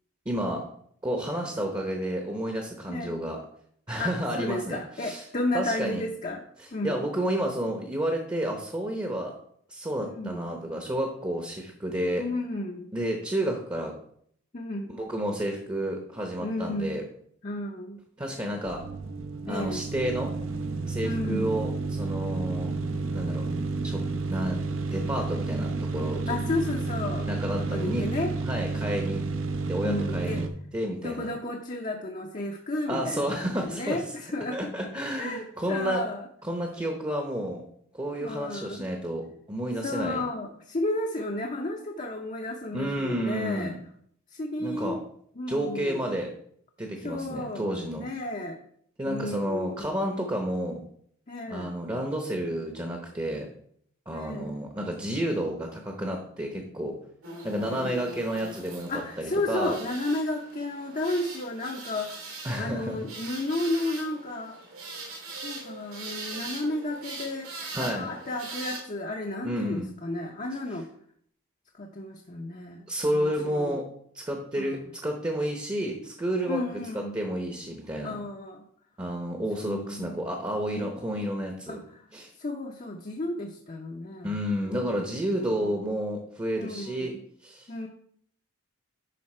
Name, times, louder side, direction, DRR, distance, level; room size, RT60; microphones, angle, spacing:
voice 1, 0.3-0.6 1.0-3.4 3.9-5.2 5.5-6.0 6.6-9.4 9.7-12.2 12.9-13.9 14.9-17.0 18.2-18.8 19.5-20.3 20.9-22.7 23.1-23.4 23.8-24.0 24.3-24.6 24.9-26.4 27.3-28.1 28.4-29.3 29.7-30.4 30.7-31.3 32.9-34.0 34.5-36.0 36.4-37.6 37.9-40.2 42.7-43.8 44.6-45.0 45.5-46.3 46.8-48.0 49.0-50.8 51.5-53.5 54.1-56.9 57.4-59.8 62.4-63.0 67.7-68.1 69.4-69.9 72.9-73.8 74.1-76.6 76.9-78.2 79.0-81.8 82.1-82.3 84.2-87.1 87.4-87.7, right 1 dB, 15° right, 2 dB, 0.8 m, -30 dB
voice 2, 2.9-3.2 4.0-6.4 6.7-7.0 10.0-10.4 12.2-12.9 14.5-14.9 16.4-17.1 17.4-18.0 19.5-19.8 21.0-21.6 26.3-27.3 27.6-28.3 29.8-30.4 31.0-34.7 35.2-36.3 38.2-38.9 39.8-43.7 44.3-45.0 45.4-46.1 47.0-48.6 49.0-49.9 51.3-51.7 54.1-54.6 57.6-58.0 58.9-62.2 62.6-64.6 65.4-70.9 71.7-72.8 73.1-73.8 74.6-74.8 76.5-77.2 78.0-78.7 79.6-80.2 80.7-81.3 81.7-82.0 82.4-85.9 86.6-87.2 87.7-87.9, left 2 dB, 35° left, 1 dB, 0.7 m, -33 dB
sound 1, 18.6-30.5, right 3 dB, 60° right, 0.7 m, -31 dB
Bumblebee flowers noises, 57.2-68.8, right 3 dB, 75° right, 2.7 m, -41 dB
11.0 x 4.2 x 4.3 m, 0.65 s
head